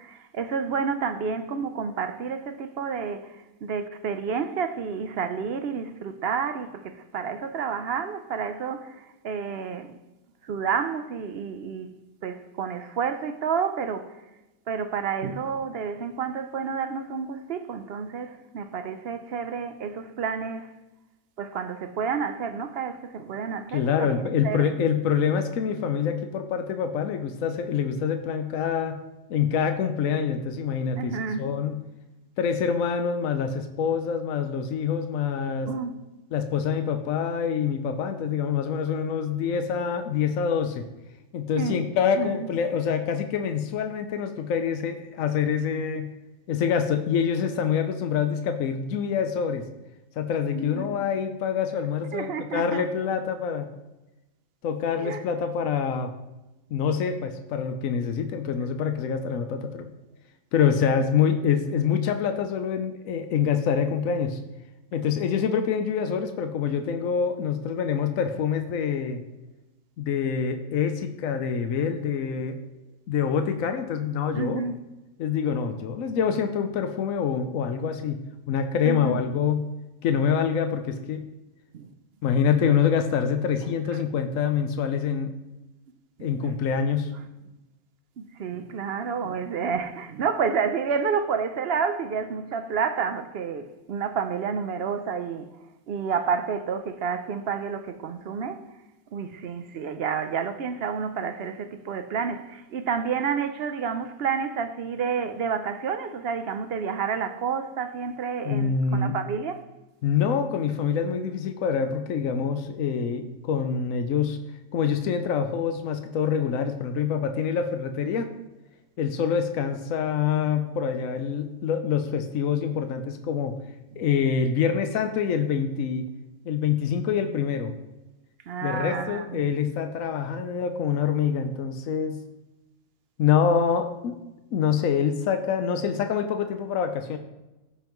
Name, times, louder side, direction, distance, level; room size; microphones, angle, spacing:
voice 1, 0.0-10.0 10.4-11.9 12.2-14.2 14.7-20.7 21.4-24.2 24.4-24.7 31.0-31.5 35.6-35.9 41.6-41.8 42.2-42.8 50.5-51.0 52.1-52.8 55.0-55.2 74.3-74.8 78.8-79.2 81.7-81.9 86.2-86.3 88.2-95.5 95.9-98.6 99.1-109.6 123.9-124.0 128.5-129.5, right 6 dB, 60° right, 0.7 m, -30 dB
voice 2, 23.7-29.0 29.3-31.9 32.4-35.7 36.3-40.9 41.3-46.1 46.5-49.7 50.2-53.7 54.6-56.1 56.7-59.9 60.5-64.4 64.9-69.2 70.0-72.6 73.1-74.6 75.2-78.2 78.5-79.7 80.0-81.3 82.2-85.3 86.2-87.1 108.4-109.2 110.0-114.4 114.7-118.3 119.0-123.5 124.0-126.1 126.4-127.7 128.6-132.2 133.2-134.1 134.5-137.2, left 7 dB, 75° left, 1.1 m, -26 dB
15.5 x 5.5 x 3.1 m
omnidirectional pair, 1.4 m